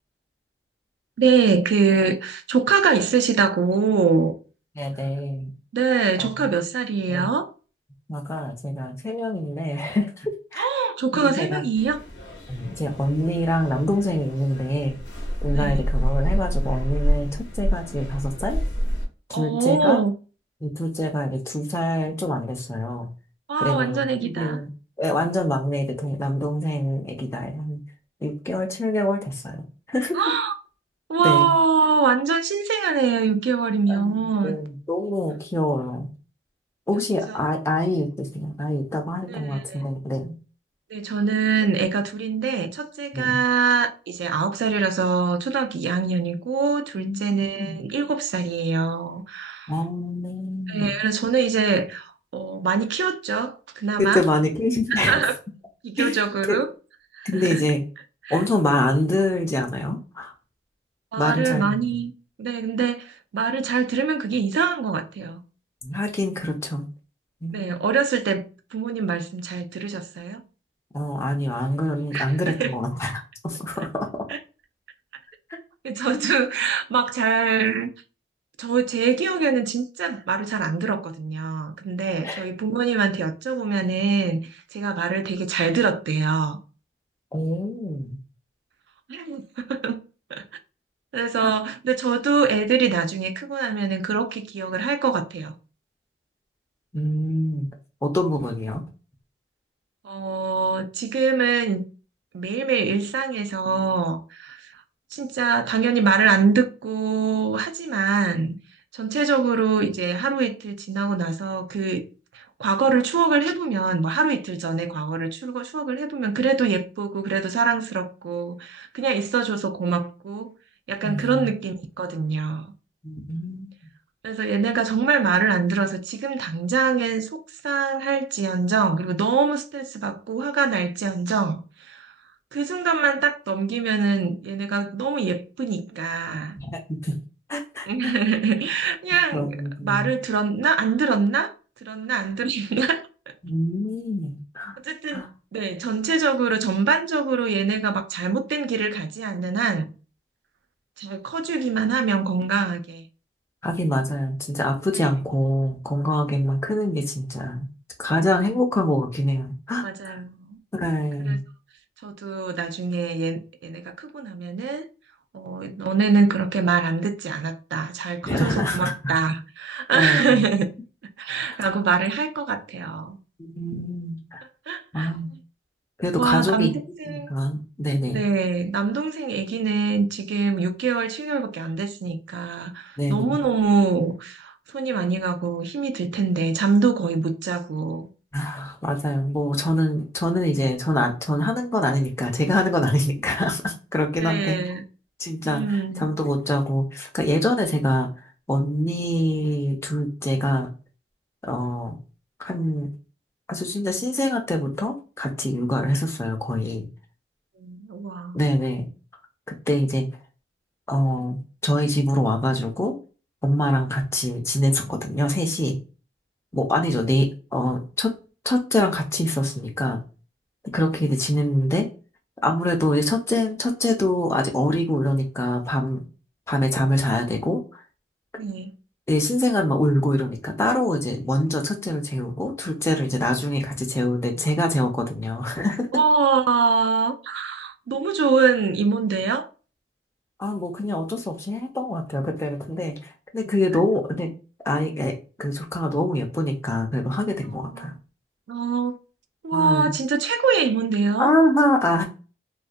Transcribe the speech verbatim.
네, 그, 조카가 있으시다고. 네네. 네, 어, 조카 몇 네. 살이에요? 아가 제가 세 명인데, 조카가 세 제가 명이에요? 제 언니랑 남동생이 있는데, 둘다 이제 네. 결혼을 해가지고, 언니는 첫째가 지금 다섯 살, 둘째가, 어, 둘째가 이제 두 살 좀 안 됐어요. 와, 그리고 완전 애기다. 음, 네, 완전 막내 이제 동- 남동생 애기다. 한 육 개월, 칠 개월 됐어요. 네. 와, 완전 신생아네요, 육 개월이면. 음, 너무 귀여워요. 혹시 진짜. 아, 아이 있으세요? 아이 있다고 하셨던 것 네. 같은데, 네. 네, 저는 애가 둘인데, 네. 첫째가 이제 아홉 살이라서 초등학교 이 학년이고, 둘째는 음. 일곱 살이에요. 아, 네. 네, 그래서 저는 이제, 어, 많이 키웠죠. 그때 그나마. 많이 크신데. 그, 비교적으로. 근데 이제 엄청 말 안 들지 않아요? 말은 말을 잘, 많이, 네, 근데 말을 잘 들으면 그게 이상한 것 같아요. 하긴 그렇죠. 네, 어렸을 때 부모님 말씀 잘 들으셨어요? 어, 아니요. 안, 그런, 안 그랬던 것 같아요. 저도 막 잘, 저, 제 기억에는 진짜 말을 잘 안 들었거든요. 근데 저희 부모님한테 여쭤보면은 제가 말을 되게 잘 들었대요. 오, 그래서, 근데 저도 애들이 나중에 크고 나면은 그렇게 기억을 할 것 같아요. 음, 어떤 부분이요? 어, 지금은 매일매일 일상에서 진짜 당연히 말을 안 듣고 하지만 전체적으로 이제 하루 이틀 지나고 나서 그 과거를 추억을 해보면 뭐 하루 이틀 전에 과거를 추- 추억을 해보면 그래도 예쁘고 그래도 사랑스럽고 그냥 있어줘서 고맙고 약간 그런 음, 느낌이 있거든요. 음, 그래서 얘네가 정말 말을 안 들어서 지금 당장엔 속상할지언정 그리고 너무 스트레스 받고 화가 날지언정 그 순간만 딱 넘기면은 얘네가 너무 예쁘니까 그냥 그런, 말을 들었나? 안 들었나? 들었나? 안 들었나? 음, 어쨌든 네, 전체적으로 전반적으로 얘네가 막 잘못된 길을 가지 않는 한 잘 커주기만 하면 건강하게. 하긴 맞아요. 진짜 아프지 네, 않고 건강하게만 크는 게 진짜 가장 행복한 것 같긴 해요. 맞아요. 그래. 그래서 저도 나중에 얘, 얘네가 크고 나면은 어, 너네는 그렇게 말 안 듣지 않았다. 잘 커져서 고맙다. 네. 라고 말을 할 것 같아요. 음, 아, 그래도 와, 가족이 남동생, 있으니까. 네네. 네, 남동생 아기는 지금 육 개월, 칠 개월밖에 안 됐으니까 네네. 너무너무 손이 많이 가고 힘이 들 텐데 잠도 거의 못 자고. 아, 맞아요. 뭐, 저는, 저는 이제, 전, 안, 전 하는 건 아니니까, 제가 하는 건 아니니까. 그렇긴 한데, 네, 진짜 음, 잠도 못 자고. 그러니까 예전에 제가 언니 둘째가, 어, 한, 아주 진짜 신생아 때부터 같이 육아를 했었어요, 거의. 와, 네네. 그때 이제, 어, 저희 집으로 와가지고, 엄마랑 같이 지냈었거든요, 셋이. 뭐, 아니죠. 네, 어, 첫, 첫째랑 같이 있었으니까, 그렇게 이제 지냈는데, 아무래도 이제 첫째, 첫째도 아직 어리고 이러니까, 밤, 밤에 잠을 자야 되고, 네, 내 신생아는 막 울고 이러니까, 따로 이제 먼저 첫째를 재우고, 둘째를 이제 나중에 같이 재우는데, 제가 재웠거든요. 와, 너무 좋은 이모인데요? 아, 뭐, 그냥 어쩔 수 없이 했던 것 같아요, 그때는. 근데, 근데 그게 너무, 근데, 아이, 애, 그 조카가 너무 예쁘니까, 그래도 하게 된 것 같아요. 어, 와, 음. 진짜 최고의 아, 이모인데요? 아, 아.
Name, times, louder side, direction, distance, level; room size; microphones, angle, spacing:
voice 1, 1.2-4.3 5.7-7.5 10.6-12.0 15.5-15.8 19.3-20.1 23.5-24.6 30.1-30.5 31.1-34.6 37.3-37.4 39.3-39.8 40.9-49.7 50.7-54.2 54.9-55.4 55.8-56.7 57.2-57.6 58.2-58.4 61.1-62.1 62.4-65.4 67.5-70.4 72.1-72.7 74.3-74.4 75.8-77.9 78.6-86.6 89.1-90.0 90.3-90.4 91.1-95.5 100.0-101.9 102.3-104.6 105.1-108.6 108.9-112.0 112.3-120.5 120.9-122.7 124.2-131.6 131.9-132.1 132.5-136.6 137.9-139.5 139.8-141.5 141.8-143.0 144.9-145.2 145.5-149.9 151.0-153.0 159.8-160.6 161.3-161.4 162.0-164.8 165.3-170.7 171.2-173.2 174.7-175.1 176.2-177.3 178.1-188.1 194.2-194.8 195.4-196.1 207.6-208.4 228.4-228.7 235.9-239.5 247.5-247.9 248.5-248.9 249.4-251.3, right 5 dB, 80° right, 0.3 m, -23 dB
voice 2, 4.8-5.5 6.2-6.3 7.1-7.3 8.1-10.7 11.1-11.6 12.5-15.0 15.4-18.6 19.3-20.0 20.6-23.1 23.6-24.7 25.0-27.8 28.2-30.2 31.2-31.5 33.9-36.1 36.9-40.3 43.1-43.4 47.0-47.8 49.7-50.9 54.0-55.2 56.0-56.2 56.5-56.6 57.3-57.8 58.3-60.3 61.2-62.0 65.8-66.9 67.4-67.8 70.9-74.2 75.5-75.6 76.1-76.2 82.2-82.4 87.3-88.2 91.4-91.5 96.9-97.7 98.0-98.8 121.0-121.5 123.0-123.7 136.6-137.2 137.5-138.1 139.3-140.1 143.4-144.8 145.1-145.3 153.6-157.7 158.0-160.2 160.7-161.4 168.2-169.1 169.9-170.4 173.4-174.4 174.9-175.3 176.0-176.7 177.1-178.2 183.0-183.4 188.3-194.8 195.2-198.1 198.5-200.7 201.4-202.0 202.4-202.9 203.5-206.9 208.3-208.9 209.5-210.1 210.9-212.9 213.4-215.8 216.5-218.1 218.4-220.0 220.6-221.9 222.4-226.0 226.5-227.8 229.1-235.9 240.4-244.3 244.6-245.1 245.4-247.9 249.5-249.9 251.2-252.0, left 1 dB, 15° left, 0.3 m, -25 dB
sound 1, 11.8-19.1, equal, 90° left, 0.6 m, -26 dB
2.3 x 2.1 x 2.5 m
head